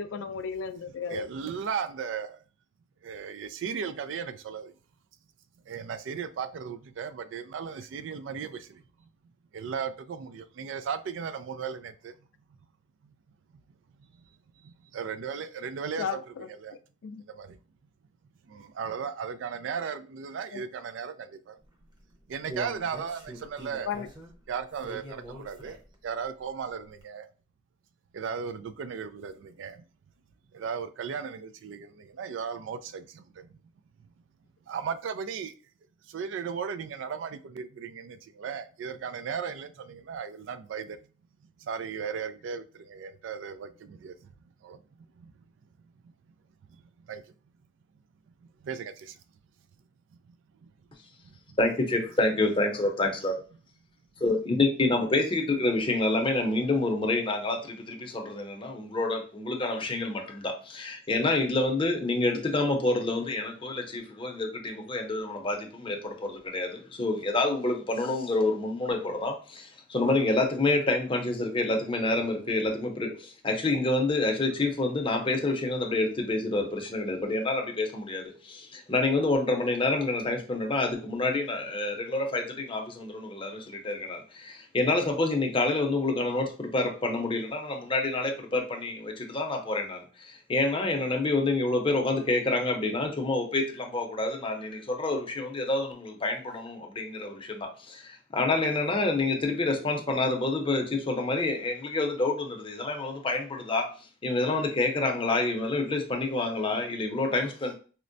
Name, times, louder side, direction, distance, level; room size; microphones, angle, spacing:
voice 1, 0.0-1.5 16.0-16.5 17.0-17.2 20.5-20.6 23.9-24.1, left 6 dB, 75° left, 0.3 m, -35 dB
voice 2, 1.1-2.4 3.0-4.7 5.7-8.8 9.5-12.2 14.2-14.3 14.6-16.8 17.3-17.6 18.5-21.6 22.3-23.9 24.5-27.3 28.1-29.8 30.5-33.5 34.7-35.5 36.1-41.0 41.6-44.3 44.6-44.8 45.1-45.3 47.1-47.2 48.6-49.2 50.3-50.4 50.6-50.7 51.2-51.6, right 6 dB, 75° right, 0.3 m, -36 dB
Human voice, 21.8-26.0 26.4-26.5 27.0-27.1, right 1 dB, 25° right, 0.8 m, -43 dB
voice 3, 51.6-53.3 54.2-103.9 104.2-107.7, left 2 dB, 25° left, 0.6 m, -28 dB
4.4 x 2.0 x 2.5 m
head